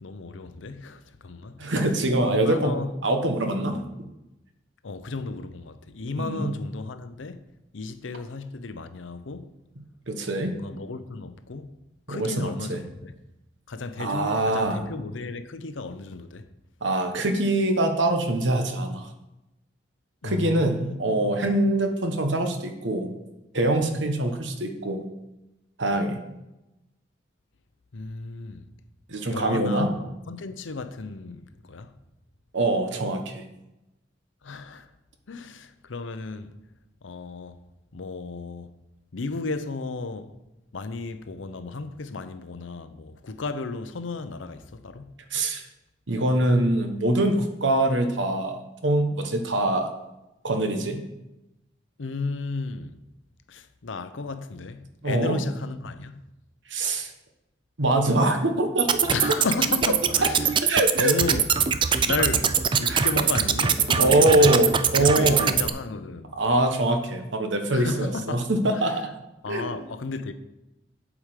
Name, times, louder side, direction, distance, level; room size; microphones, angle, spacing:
voice 1, 0.0-1.7 2.2-2.9 3.7-3.9 4.8-7.4 7.7-9.5 10.4-11.8 12.1-13.1 13.7-16.5 20.2-21.4 27.9-28.6 29.2-31.9 34.4-34.9 35.3-36.5 37.0-37.6 37.9-38.7 39.1-40.4 40.7-45.1 52.0-53.0 53.5-56.2 59.1-60.5 61.0-61.5 62.0-66.4 67.7-69.0 69.4-70.3, left 3 dB, 90° left, 0.7 m, -34 dB
voice 2, 1.6-2.7 3.0-3.8 6.2-6.5 10.1-10.5 12.1-12.8 14.0-14.8 16.8-19.1 20.2-23.1 23.5-25.0 25.8-26.2 29.1-29.9 32.5-33.4 45.3-45.6 46.1-49.9 50.4-51.0 55.0-55.4 56.7-57.1 57.8-58.9 60.7-61.2 62.9-63.0 64.0-65.5 66.4-69.1 69.5-69.9, right 1 dB, 80° right, 1.2 m, -24 dB
sound 1, 58.8-65.7, right 7 dB, 25° right, 0.3 m, -22 dB
8.2 x 4.9 x 7.4 m
head